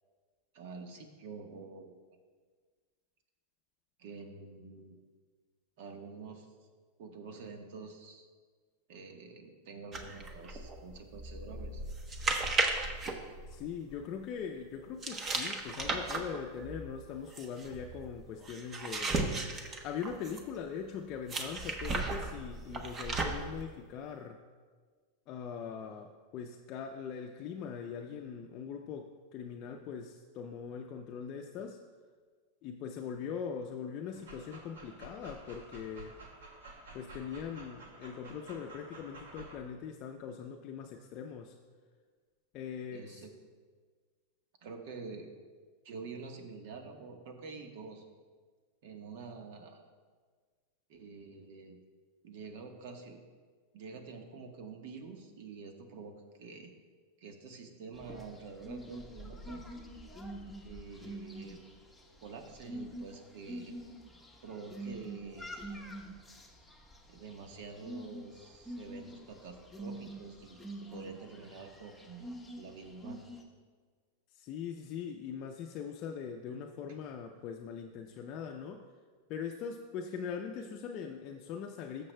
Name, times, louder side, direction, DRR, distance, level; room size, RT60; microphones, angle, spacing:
voice 1, 0.5-2.0 4.0-5.0 5.8-6.5 7.0-8.3 8.9-11.8 42.9-43.3 44.6-45.3 45.8-48.1 48.8-49.8 50.9-51.8 52.2-53.2 53.7-56.7 57.2-59.6 60.6-61.6 62.2-63.7 64.4-65.5 67.1-72.3 72.6-73.3 76.9-77.0, right 4 dB, 65° right, 4 dB, 1.2 m, -47 dB
sound 1, 9.9-14.0 15.0-20.6 21.3-23.6, right 3 dB, 25° right, 0.9 m, -36 dB
voice 2, 13.5-19.3 19.8-24.4 25.3-31.8 32.6-36.2 36.9-41.6 42.5-43.2 74.3-78.9 79.3-82.1, left 7 dB, 45° left, 3 dB, 0.5 m, -41 dB
Dog, 34.1-39.6, right 2 dB, 85° right, 2.0 m, -51 dB
sound 2, 57.9-73.4, right 1 dB, ahead, 1.1 m, -46 dB
14.5 x 6.6 x 2.2 m, 1.5 s
hypercardioid pair, 120°, 0 cm